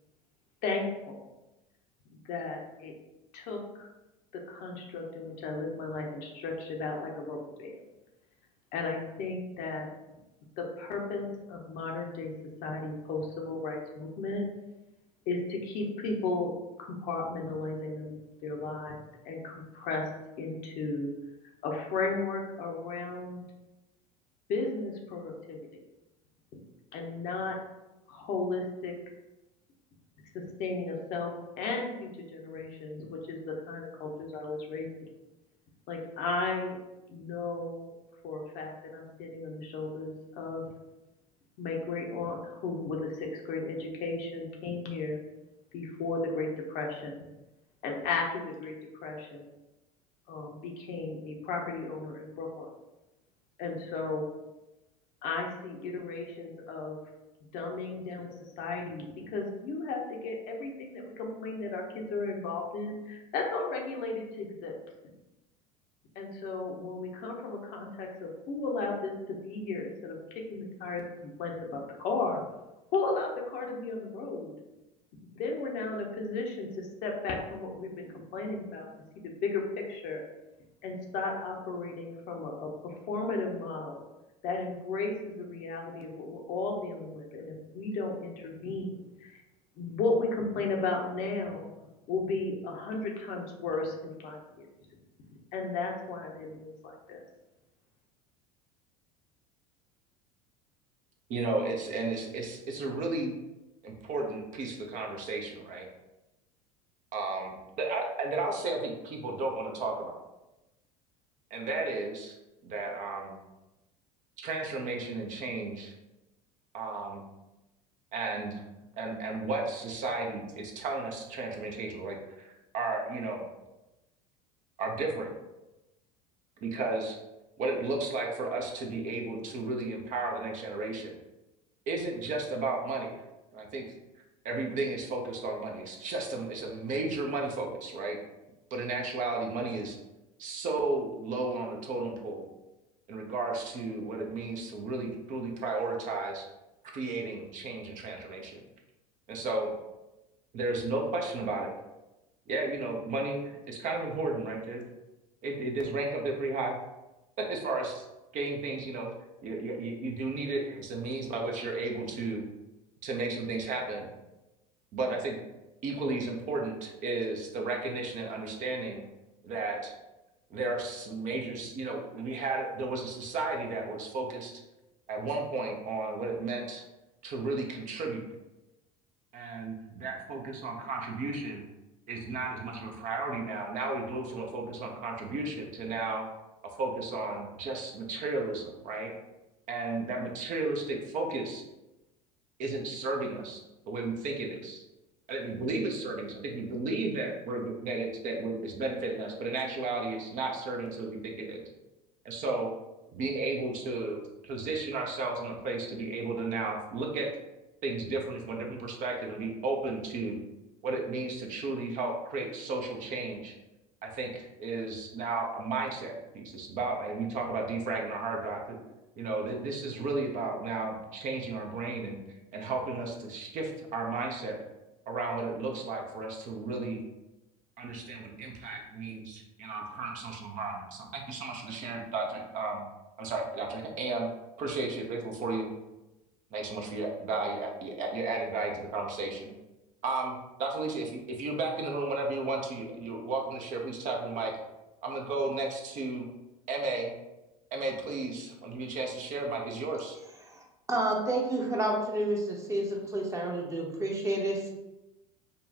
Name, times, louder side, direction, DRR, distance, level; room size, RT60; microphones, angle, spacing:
voice 1, 0.6-1.1 2.3-2.9 3.3-3.9 4.5-7.8 8.7-9.9 10.6-12.3 12.6-14.4 15.3-16.5 16.8-19.0 19.2-20.1 20.4-21.1 21.6-23.4 24.5-25.6 26.9-27.6 28.1-28.9 30.6-34.9 35.9-36.8 37.1-37.9 38.2-40.6 41.6-45.2 45.7-47.1 47.8-48.7 49.0-49.5 50.3-52.7 53.6-54.2 55.2-57.0 57.5-58.3 58.6-64.8 66.1-72.4 72.9-74.5 75.2-78.9 79.2-80.2 80.8-84.0 84.4-89.4 89.8-91.7 92.1-94.7 95.5-97.2, left 3 dB, 50° left, 0 dB, 0.8 m, -35 dB
voice 2, 101.3-103.3 103.8-105.9 107.1-110.2 111.5-112.3 112.6-113.4 114.4-115.9 116.7-117.2 118.1-118.6 119.0-123.5 124.8-125.3 126.6-127.2 127.6-131.2 131.9-133.2 133.5-133.8 134.4-138.2 138.7-140.0 140.4-142.4 143.1-146.4 146.9-148.6 149.3-149.7 150.5-151.7 152.5-154.8 155.4-156.8 157.4-158.0 158.3-159.1 159.4-162.5 163.0-164.1 164.9-165.4 165.8-169.0 169.4-169.9 170.5-174.5 175.1-176.8 177.2-178.2 179.3-181.6 182.1-186.2 186.8-189.1 189.7-191.6 192.6-193.6 193.9-194.8 195.3-201.6 202.2-202.7 203.1-207.3 207.8-210.4 210.8-213.5 214.0-218.8 219.2-222.2 222.5-224.6 225.1-227.0 227.8-232.8 233.2-234.3 234.6-235.7 236.5-239.5 240.0-244.5 245.0-246.3 246.7-247.1 247.7-250.2, right 3 dB, 40° right, 1 dB, 0.7 m, -33 dB
voice 3, 250.9-254.7, right 1 dB, 15° right, 0 dB, 0.9 m, -30 dB
5.2 x 2.3 x 2.7 m, 0.98 s
figure-of-eight pair, 70°, 19 cm